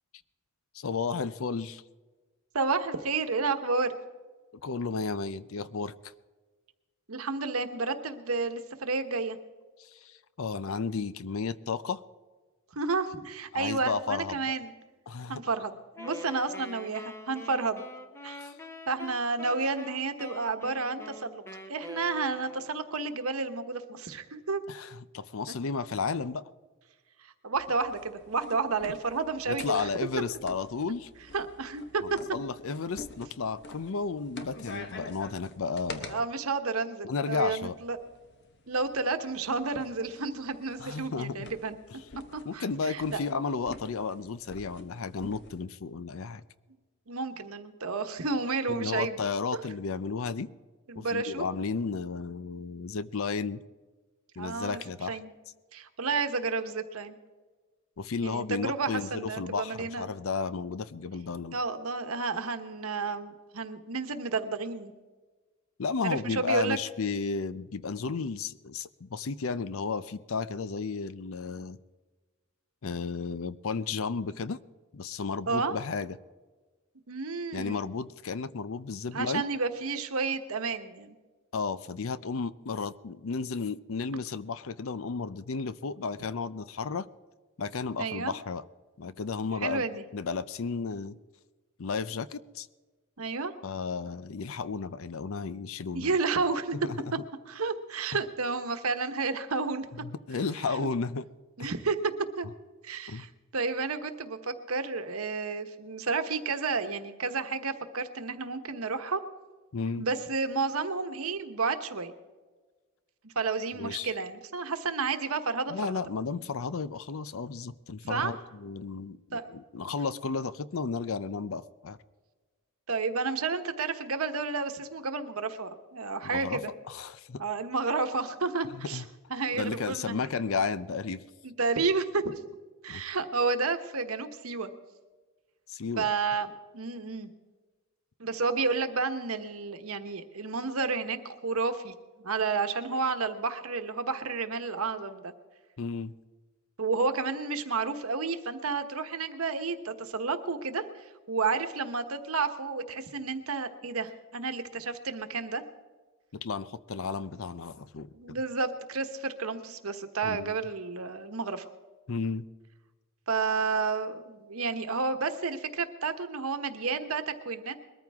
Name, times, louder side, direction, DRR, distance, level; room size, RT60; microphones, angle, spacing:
voice 1, 0.7-1.8 4.6-6.0 9.8-12.0 13.5-14.5 15.1-15.4 18.4-18.5 24.7-26.5 29.5-31.1 32.0-36.2 37.0-37.8 40.8-41.5 42.4-46.4 48.7-50.5 50.9-53.6 54.4-55.2 58.0-61.6 65.8-71.8 72.8-74.6 74.9-76.2 77.5-79.5 81.5-87.1 87.6-88.6 89.0-89.8 90.1-91.2 91.8-92.7 93.6-96.1 96.8-97.1 98.1-98.2 100.0-101.3 101.6-101.7 103.1-103.3 109.7-110.1 113.7-114.1 115.7-122.0 126.2-126.6 126.9-127.4 128.7-129.1 129.5-131.2 132.9-133.0 135.7-136.1 145.8-146.1 156.3-158.1 160.2-160.6 162.1-162.5, left 4 dB, 70° left, 16 dB, 0.6 m, -33 dB
voice 2, 2.5-3.9 7.1-9.4 12.7-14.7 15.3-17.8 18.2-18.4 18.9-21.4 21.7-24.6 25.5-25.6 27.4-29.9 31.3-32.2 36.0-38.0 38.7-41.8 42.3-42.6 42.9-43.2 47.1-49.2 49.5-49.6 50.9-51.4 54.4-55.3 55.7-57.1 58.2-60.1 61.5-64.9 66.0-66.8 75.5-75.7 77.1-77.9 79.1-81.2 88.0-88.3 89.6-90.0 93.2-93.5 95.9-96.7 97.5-99.9 100.8-100.9 101.6-102.0 102.4-102.5 102.8-109.2 110.0-112.1 113.2-116.0 118.0-118.3 119.3-119.5 122.9-126.7 127.4-129.0 129.3-130.2 131.4-132.4 132.8-134.7 136.0-137.3 138.2-141.9 142.2-145.3 146.8-155.6 158.1-161.6 163.3-167.8, right 4 dB, 85° right, 8 dB, 1.2 m, -31 dB
Wind instrument woodwind instrument, 15.9-22.9, left 1 dB, 10° left, 0.8 m, -44 dB
sound 1, 27.6-36.1 37.4-45.6, left 3 dB, 50° left, 1.2 m, -48 dB
21.5 x 14.0 x 3.5 m, 1.3 s
head